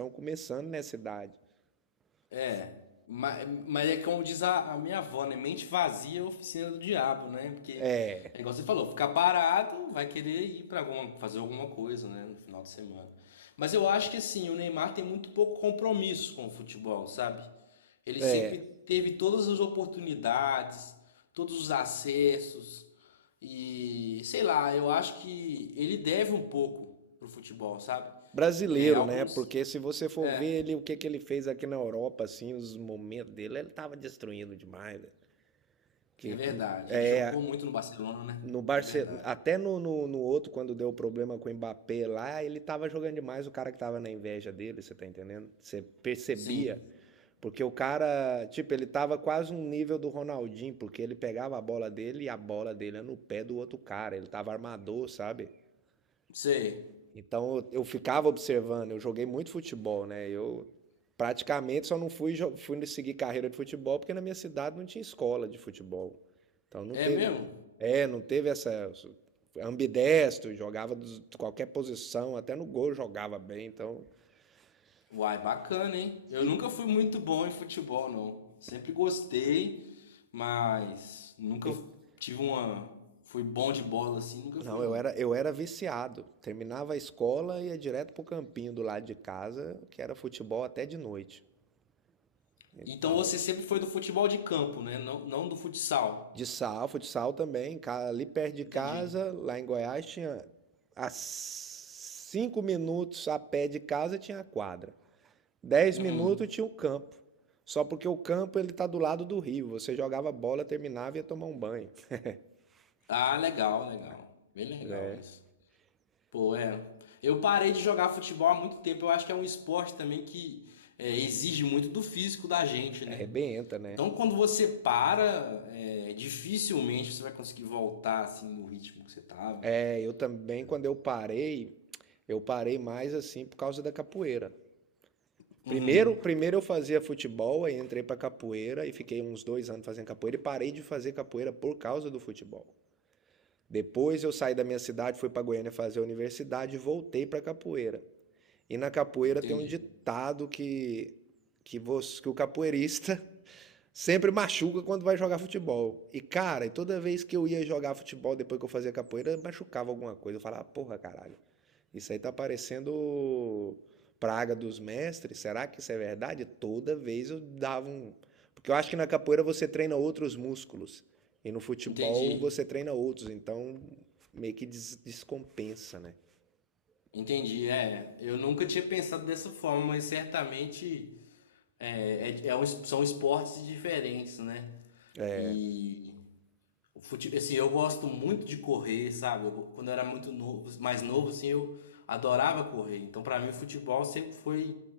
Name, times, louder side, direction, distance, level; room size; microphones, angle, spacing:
voice 1, 0.0-1.3 7.8-8.3 18.2-18.6 28.3-35.1 36.2-36.6 36.9-37.4 38.4-46.8 47.4-55.5 57.3-60.6 61.2-66.2 66.7-67.4 67.8-69.1 69.6-74.1 76.4-76.5 81.6-81.8 84.6-91.4 92.8-93.3 96.4-100.5 101.0-104.9 105.6-107.0 107.7-112.4 114.8-115.2 123.1-124.0 129.6-131.7 132.3-134.5 135.7-142.6 143.7-148.0 148.7-151.1 151.7-161.4 161.9-163.7 164.2-168.1 168.6-171.0 171.4-173.9 174.3-176.1 185.1-185.6, right 7 dB, 20° right, 0.3 m, -33 dB
voice 2, 2.3-2.7 3.1-7.8 8.3-17.5 18.1-18.6 18.9-20.9 21.4-22.8 23.4-26.9 27.2-28.1 28.7-29.3 30.2-30.5 36.2-38.5 38.8-39.2 46.4-46.6 56.3-56.8 66.9-67.5 75.1-79.8 80.3-81.8 82.2-82.9 83.3-85.0 92.9-96.2 98.7-99.0 105.9-106.3 113.1-114.3 114.5-115.4 116.3-123.3 124.0-129.7 135.7-136.0 149.4-149.7 171.9-172.4 177.1-181.1 181.8-184.7 185.3-186.2 187.0-191.7 192.1-194.7, left 9 dB, 60° left, 0.9 m, -31 dB
16.0 x 6.0 x 5.9 m
hypercardioid pair, 125°, 0 cm